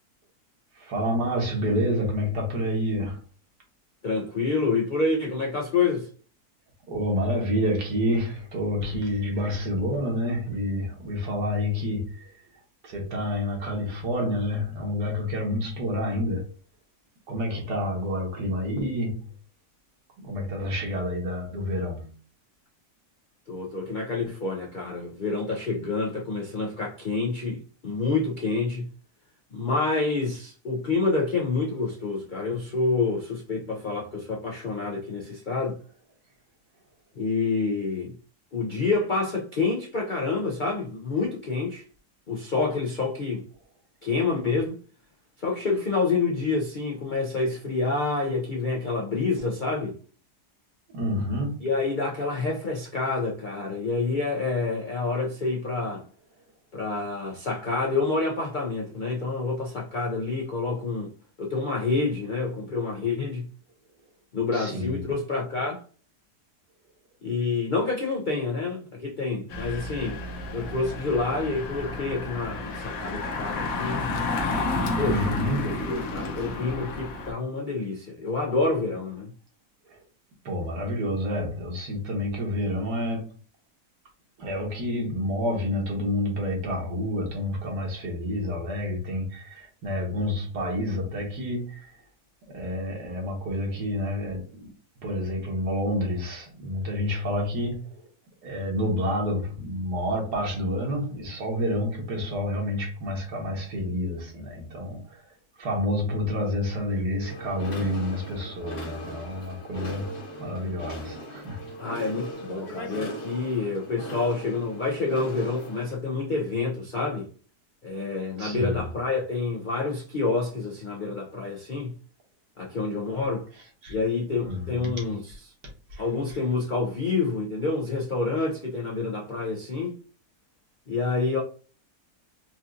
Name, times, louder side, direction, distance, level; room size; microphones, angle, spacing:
voice 1, 0.7-3.2 6.9-16.5 17.3-19.3 20.2-22.1 50.9-51.6 64.5-65.0 75.0-75.7 79.9-80.0 80.5-83.3 84.4-92.0 92.5-94.7 95.0-98.0 98.4-110.1 110.4-111.6 118.4-118.9 123.8-124.0 124.3-125.1 125.9-126.0 126.3-126.4, left 1 dB, 75° right, 1.8 m, -29 dB
voice 2, 4.0-6.1 23.5-28.9 29.5-35.8 37.2-38.1 38.5-41.8 42.3-43.4 44.0-44.8 45.4-50.0 51.6-56.0 56.7-61.1 61.4-63.5 64.3-65.8 67.2-70.2 70.5-74.2 75.0-79.3 111.8-117.3 117.8-121.9 122.6-123.5 123.9-125.3 126.0-130.0 130.9-131.4, left 3 dB, 85° left, 0.4 m, -28 dB
Engine, 69.5-77.3, left 2 dB, 65° left, 1.1 m, -31 dB
sound 1, 107.2-116.0, equal, 45° left, 1.4 m, -39 dB
4.6 x 2.8 x 2.5 m
omnidirectional pair, 1.7 m